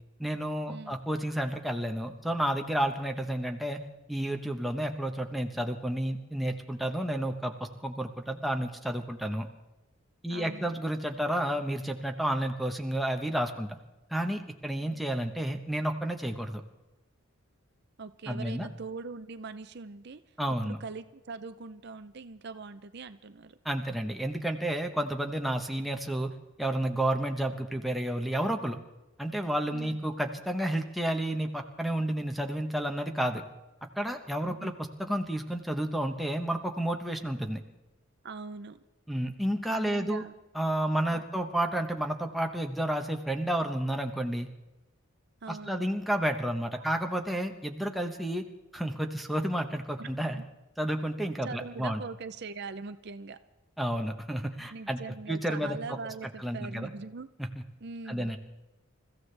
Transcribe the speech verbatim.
నేను హ్మ్. ఆ కోచింగ్ సెంటర్‌కెళ్ళలేను. సో, నా దగ్గర ఆల్టర్‌నేటివ్స్ ఏంటంటే, ఈ యూట్యూబ్‌లోనే ఎక్కడో చోట నేను చదువుకొని నేర్చుకుంటాను. నేను ఒక పుస్తకం కొనుక్కుంటాను. దాని నుంచి చదువుకుంటాను. ఈ ఆహా! ఎగ్జామ్స్ గురించంటారా, మీరు చెప్పినట్టు ఆన్‌లైన్ కోచింగ్ అవి రాసుకుంటా. కానీ ఇక్కడ ఏం చేయాలంటే, నేనొక్కడినే చేయకూడదు. ఓకే. అర్థమైందా? ఎవరైనా తోడు ఉండి, మనిషి ఉండి, ఇద్దరు అవును. కలిసి చదువుకుంటా ఉంటే ఇంకా బావుంటది అంటున్నారు. అంతేనండి. ఎందుకంటే కొంతమంది నా సీనియర్సు ఎవరన్నా గవర్నమెంట్ జాబ్‌కి ప్రిపేర్ అయ్యేవాళ్ళు ఎవరో ఒకళ్ళు. అంటే వాళ్ళు హ్మ్. నీకు ఖచ్చితంగా హెల్ప్ చేయాలి, నీ పక్కనే ఉండి నిన్ను చదివించాలన్నది కాదు. అక్కడ ఎవరో హ్మ్. ఒకళ్ళు పుస్తకం తీసుకొని చదువుతూ ఉంటే మనకొక మోటివేషన్ ఉంటుంది. అవును. హ్మ్. ఇంకా లేదు ఇంకా ఆహ్, మనతో పాటు అంటే మనతో పాటు ఎగ్జామ్ రాసే ఫ్రెండ్ ఎవరైనా ఉన్నారనుకోండి, ఆ! అసలది ఇంకా బెటరనమాట. కాకపోతే ఇద్దరు కలిసి కొంచెం సోది మాట్లాడుకోకుండా చదువుకుంటే ఇంకా బ చదువు మీద బావుంటది. ఫోకస్ చేయాలి ముఖ్యంగా. అవును. అంటే నిజంగా ఫ్యూచర్ మీద చాలా ఫోకస్ బాగా పెట్టాలంటారు చెప్పారు కదా! మీరు. హ్మ్. అదేనండి.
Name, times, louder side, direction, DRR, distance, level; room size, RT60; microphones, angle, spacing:
voice 1, 0.2-3.8 4.1-9.5 10.2-13.8 14.1-16.6 18.3-18.7 20.4-20.8 23.6-26.3 26.6-28.8 29.2-33.4 34.0-37.6 39.1-40.2 40.5-44.5 45.5-48.4 48.7-50.4 50.8-52.0 53.8-55.0 55.3-55.8 56.4-56.9 58.1-58.4, right 1 dB, ahead, 3 dB, 1.0 m, -31 dB
voice 2, 10.3-10.8 14.8-15.0 18.0-20.2 20.5-23.6 29.7-30.0 34.4-34.8 38.2-38.8 39.7-40.3 41.1-41.2 45.4-45.9 50.0-50.4 51.4-53.4 54.7-57.3 57.8-58.3, right 4 dB, 50° right, 11 dB, 0.5 m, -42 dB
28.0 x 14.5 x 3.4 m, 1.1 s
head